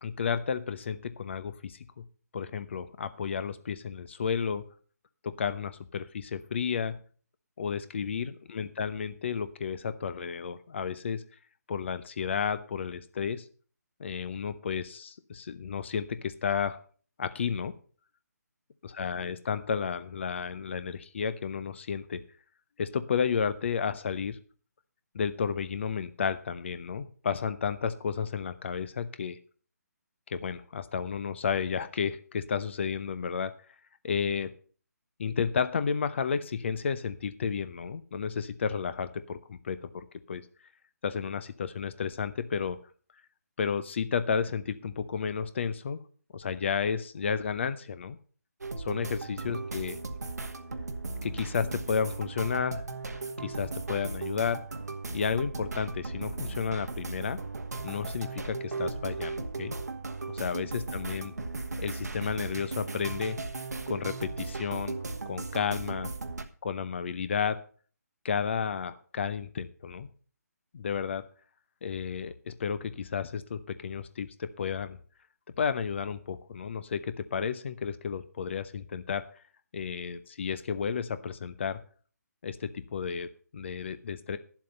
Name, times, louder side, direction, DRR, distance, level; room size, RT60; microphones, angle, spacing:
voice 1, 0.0-2.0 2.3-4.6 5.2-7.0 7.6-11.2 11.7-13.4 14.0-16.8 17.2-17.7 18.8-22.2 22.8-24.4 25.1-29.4 30.3-33.5 34.0-34.5 35.2-40.4 41.0-42.8 43.6-46.0 46.3-48.2 48.8-50.0 51.2-52.8 53.4-54.7 55.1-57.4 57.8-59.8 60.4-61.3 61.8-63.4 63.9-65.0 65.2-66.1 66.6-67.6 68.2-70.1 70.7-71.2 71.8-75.0 75.6-79.3 79.7-81.8 82.4-84.4, left 6 dB, 40° left, 13 dB, 0.8 m, -32 dB
sound 1, 48.6-66.4, right 3 dB, 70° right, 1.2 m, -37 dB
11.0 x 7.5 x 5.3 m, 0.43 s
figure-of-eight pair, 145°, 9 cm